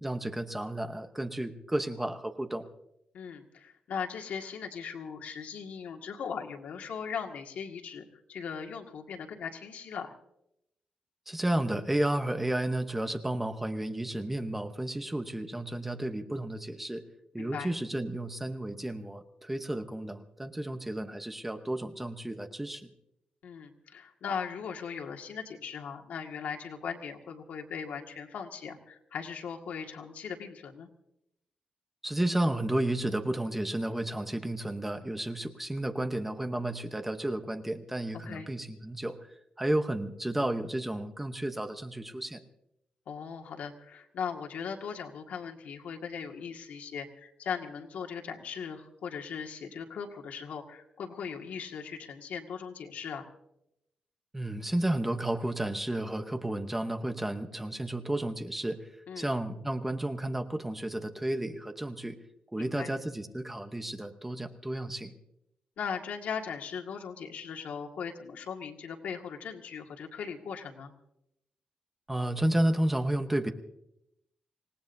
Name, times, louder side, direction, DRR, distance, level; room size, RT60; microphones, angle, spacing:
voice 1, 0.0-2.7 11.3-17.0 17.3-22.9 32.0-39.2 39.6-42.4 54.3-58.9 59.2-62.2 62.5-65.1 72.1-73.5, right 1 dB, 10° right, 7 dB, 0.9 m, -32 dB
voice 2, 3.1-10.1 17.4-17.7 23.4-30.9 38.3-38.5 43.1-53.3 59.1-59.3 62.6-62.9 65.8-70.9, left 6 dB, 85° left, 3 dB, 1.8 m, -39 dB
26.5 x 18.5 x 2.7 m, 0.81 s
wide cardioid pair, 160°, 3 cm